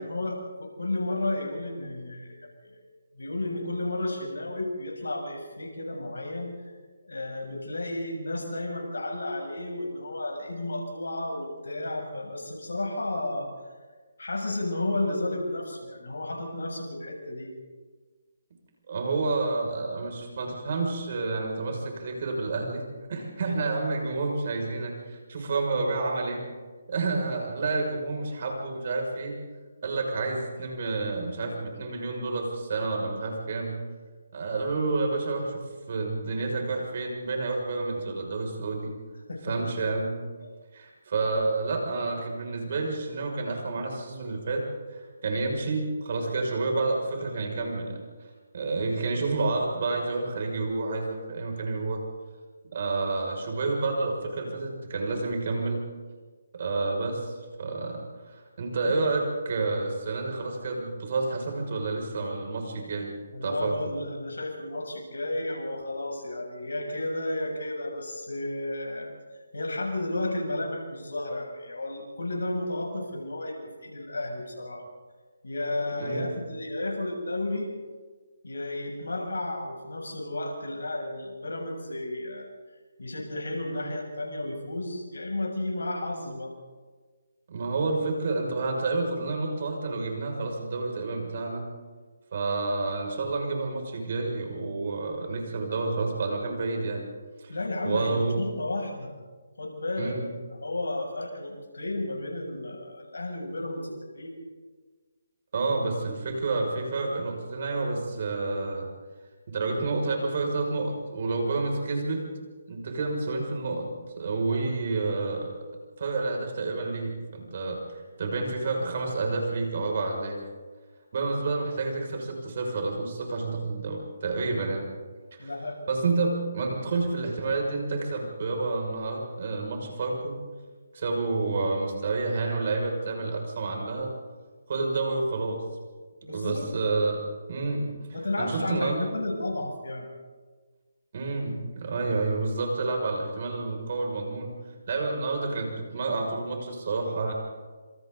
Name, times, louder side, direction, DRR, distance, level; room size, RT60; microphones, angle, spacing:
voice 1, 0.0-2.8 3.1-6.6 7.1-13.5 14.2-17.5 39.3-39.6 40.4-40.5 58.8-59.0 63.3-69.1 69.5-74.8 75.4-77.7 78.4-82.5 83.0-86.5 97.5-99.1 99.6-100.2 100.6-104.4 121.2-121.4 125.4-125.8 136.2-136.7 138.1-140.1, left 2 dB, 75° left, 1 dB, 7.4 m, -32 dB
voice 2, 18.9-22.8 23.1-26.4 26.9-29.4 29.8-33.7 34.3-38.9 39.4-40.2 40.7-44.6 44.9-48.0 48.5-52.0 52.7-55.8 56.5-57.3 57.6-63.1 63.4-63.8 76.0-76.4 87.5-91.6 92.3-97.0 97.4-97.6 97.8-98.4 100.0-100.3 105.5-108.9 109.5-112.2 112.7-113.9 114.2-115.5 116.0-120.4 121.1-124.8 125.3-125.5 125.9-130.4 130.9-134.1 134.7-135.6 136.3-137.2 137.5-137.9 138.4-139.0 141.1-144.5 144.9-147.3, right 3 dB, 50° right, 1 dB, 6.5 m, -29 dB
27.5 x 27.0 x 4.1 m, 1.4 s
figure-of-eight pair, 150°, 0 cm